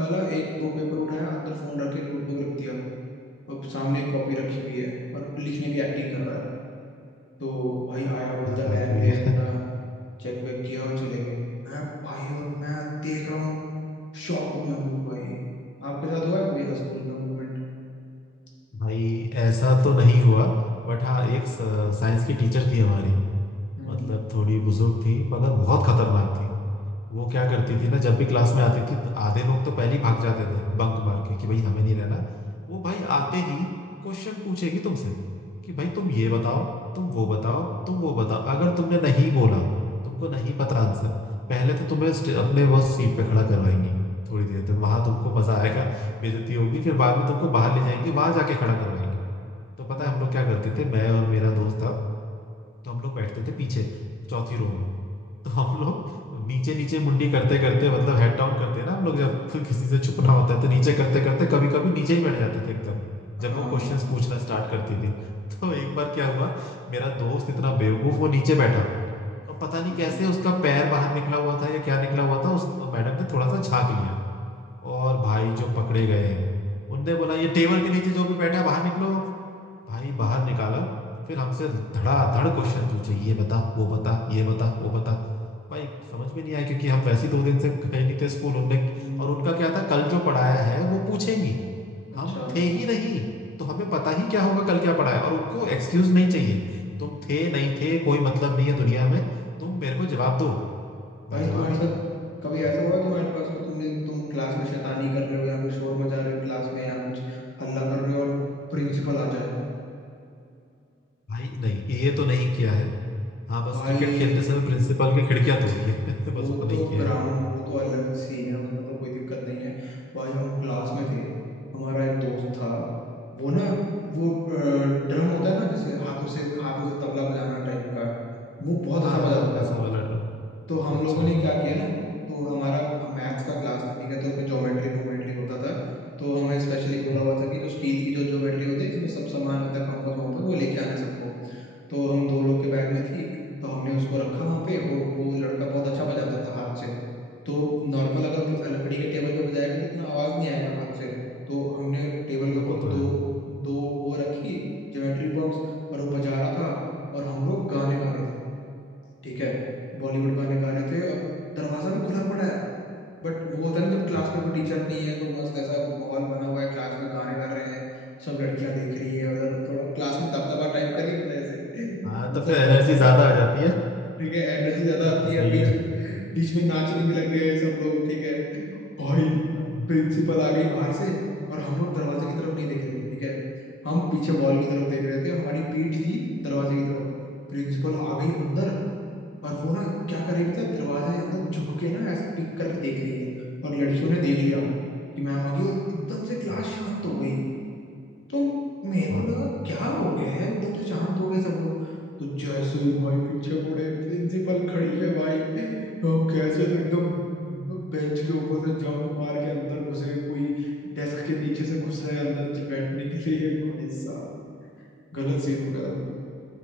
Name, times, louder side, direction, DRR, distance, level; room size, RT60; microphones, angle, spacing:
voice 1, 0.0-2.8 3.5-6.4 7.4-9.6 10.2-11.4 11.6-13.6 14.1-15.4 15.8-17.5 23.8-24.1 49.9-50.0 63.4-63.8 69.9-70.1 80.2-80.3 88.9-89.4 92.1-92.6 101.3-101.9 102.4-107.0 107.3-108.3 108.7-109.5 113.7-114.3 116.0-121.3 121.7-122.8 123.3-128.1 128.6-129.7 130.7-131.9 132.3-135.8 136.2-143.3 143.6-146.9 147.4-151.1 151.5-153.2 153.5-154.6 154.9-155.6 155.9-156.8 157.1-158.2 159.2-159.6 159.9-162.6 163.2-167.8 168.2-173.1 174.2-179.4 179.9-181.2 181.5-183.4 183.8-187.0 187.5-188.8 189.4-193.3 193.6-194.7 195.2-197.4 198.3-201.7 202.2-207.1 207.5-214.2 215.1-216.1, left 1 dB, 85° left, -2 dB, 1.4 m, -27 dB
voice 2, 8.5-9.4 18.7-20.5 20.8-23.2 23.8-26.5 27.1-32.2 32.7-33.7 34.0-35.2 35.7-36.7 36.9-39.6 40.0-41.1 41.5-44.0 44.3-49.2 49.8-52.0 52.8-53.9 54.3-54.9 55.4-56.0 56.3-63.0 63.4-65.1 65.6-68.9 69.5-74.1 74.8-76.4 76.9-79.2 79.9-80.9 81.3-85.2 85.7-88.8 89.2-91.6 92.1-93.3 93.6-96.6 97.0-99.2 99.6-100.6 101.3-101.9 111.3-112.9 113.5-117.1 129.0-130.2 131.2-131.3 137.1-137.3 152.5-153.1 172.0-173.7 175.0-175.7 179.5-179.9 199.1-199.3, left 2 dB, 55° left, 6 dB, 0.4 m, -23 dB
9.2 x 6.7 x 2.6 m, 2.5 s
head